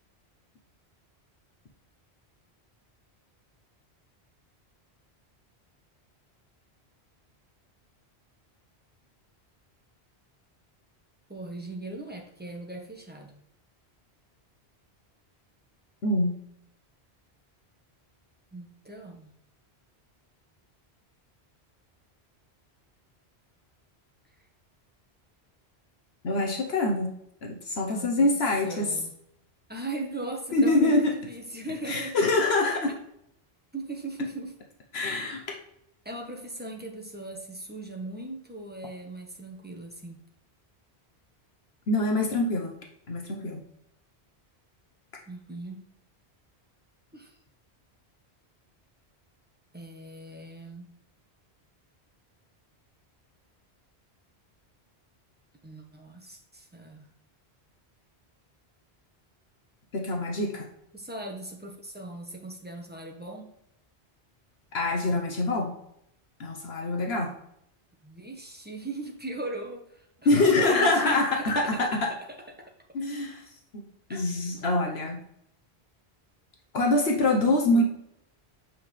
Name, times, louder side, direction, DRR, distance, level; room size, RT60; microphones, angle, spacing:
voice 1, 11.3-13.4 18.5-19.3 27.9-28.3 28.6-29.1 29.7-32.2 33.7-34.6 36.0-40.3 45.3-45.9 47.1-47.4 49.7-50.9 55.6-57.1 60.9-63.6 68.0-70.1 70.3-72.7 74.1-74.5 77.7-77.8, right 2 dB, 10° right, 0 dB, 1.0 m, -39 dB
voice 2, 16.0-16.4 26.2-27.1 27.4-28.9 30.5-31.1 31.9-32.9 34.9-35.4 41.9-42.7 43.1-43.6 59.9-60.7 64.7-65.7 66.4-67.3 70.2-72.1 72.9-73.4 73.7-73.8 74.1-75.2 76.7-77.8, left 2 dB, 70° left, 1 dB, 1.2 m, -25 dB
7.6 x 5.6 x 3.2 m, 0.75 s
omnidirectional pair, 1.1 m